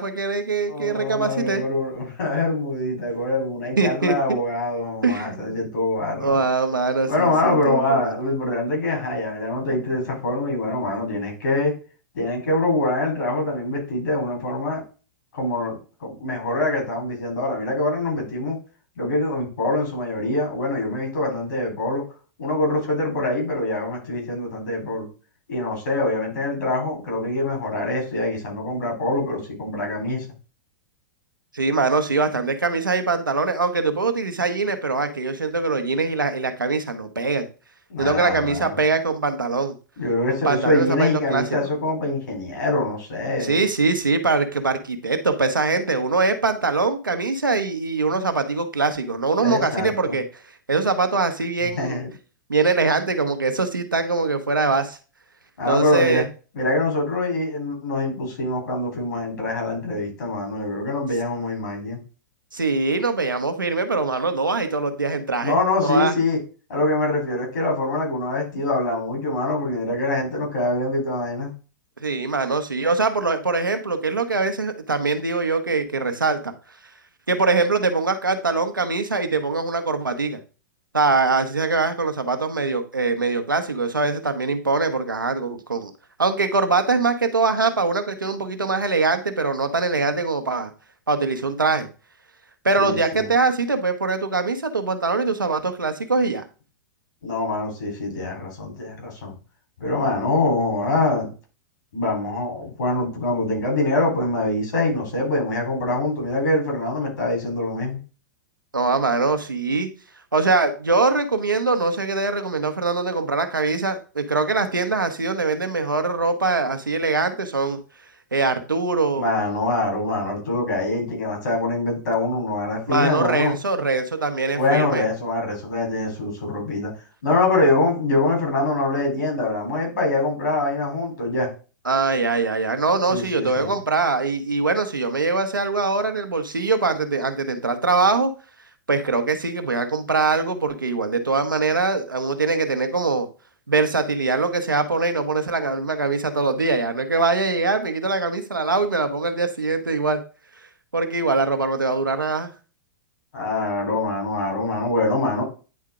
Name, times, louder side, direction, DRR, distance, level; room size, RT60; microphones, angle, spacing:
voice 1, 0.0-1.6 3.8-4.1 5.0-5.6 6.2-8.2 31.5-37.5 38.0-39.7 40.3-41.4 43.4-50.2 50.7-52.0 52.5-55.0 55.7-56.3 62.5-65.6 65.8-66.1 72.0-76.5 77.3-80.4 80.9-85.9 86.2-90.7 91.1-91.9 92.6-96.4 108.7-109.9 110.3-117.8 118.3-119.3 122.9-125.0 131.8-138.3 138.9-143.3 143.7-150.2 150.9-152.5, right 3 dB, 90° right, 6 dB, 1.0 m, -22 dB
voice 2, 0.7-6.4 7.0-11.7 12.1-14.8 15.3-18.6 19.0-22.0 22.4-25.1 25.5-30.2 37.9-38.8 40.0-43.6 49.4-50.2 51.6-52.1 55.6-56.2 56.5-62.0 65.4-66.4 66.7-71.5 92.8-93.3 97.2-99.3 99.8-101.3 101.9-108.0 119.1-123.5 124.6-126.9 127.2-131.5 133.1-133.7 153.3-155.4, left 2 dB, 70° left, 1 dB, 3.8 m, -24 dB
9.5 x 3.7 x 3.6 m, 0.35 s
figure-of-eight pair, 100°, 11 cm